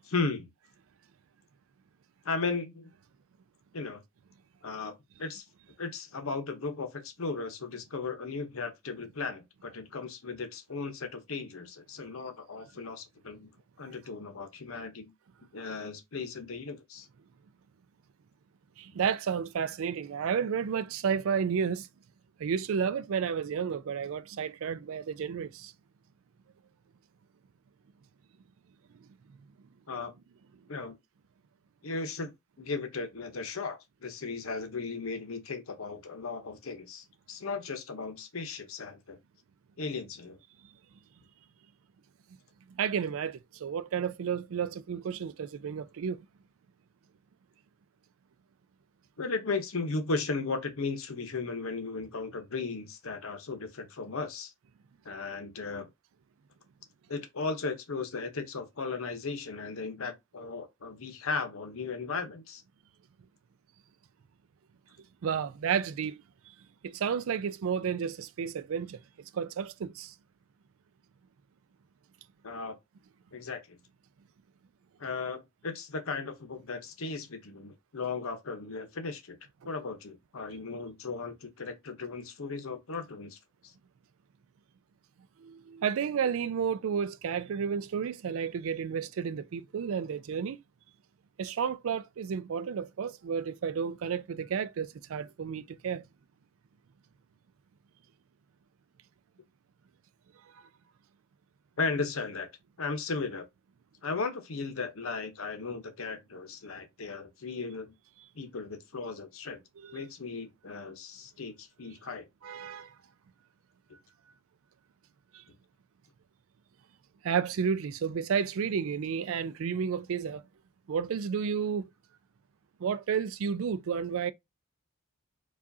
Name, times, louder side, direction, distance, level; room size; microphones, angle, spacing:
voice 1, 0.0-0.5 2.2-2.9 3.7-4.0 4.6-4.9 5.2-5.4 5.8-13.5 13.8-15.1 15.5-17.1 29.9-30.1 30.7-31.0 31.8-39.2 39.8-40.4 49.2-54.5 55.0-55.9 57.1-62.6 72.4-72.8 73.3-73.8 75.0-79.4 79.6-83.4 101.8-102.5 102.8-103.5 104.0-107.9 108.3-109.6 109.9-112.3, left 4 dB, 70° left, 0.8 m, -36 dB
voice 2, 18.8-21.9 22.4-25.7 28.9-29.1 42.7-46.2 65.2-66.2 66.8-70.1 79.6-79.7 85.4-90.6 91.4-96.0 109.8-110.0 112.4-112.9 115.3-115.4 117.2-120.4 120.9-121.9 122.8-124.3, right 7 dB, 70° right, 0.3 m, -32 dB
4.7 x 2.4 x 2.6 m
head